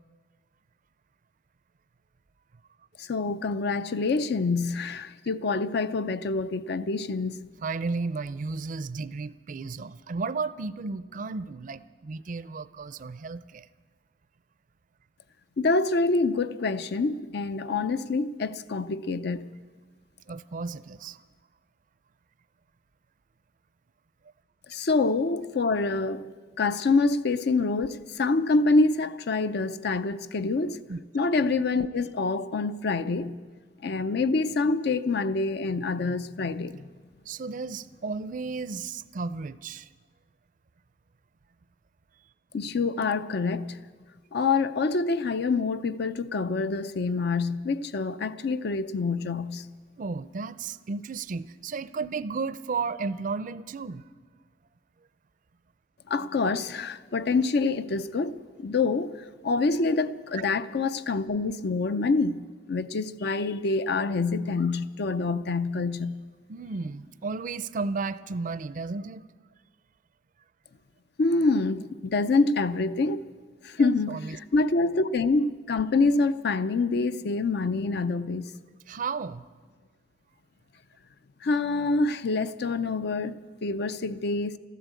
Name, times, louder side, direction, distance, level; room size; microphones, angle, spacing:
voice 1, 3.0-7.5 15.6-19.5 24.7-26.3 26.6-30.8 31.1-33.3 33.8-36.8 42.5-43.8 44.3-49.6 56.1-59.1 59.4-66.2 71.2-73.3 73.6-78.5 81.4-84.6, left 3 dB, 65° left, 0.5 m, -26 dB
voice 2, 7.6-13.7 20.3-21.2 30.9-31.0 37.3-39.9 50.0-54.0 60.3-60.5 66.5-69.3 73.8-74.4 78.9-79.4, right 4 dB, 45° right, 0.4 m, -33 dB
13.5 x 12.5 x 8.3 m
head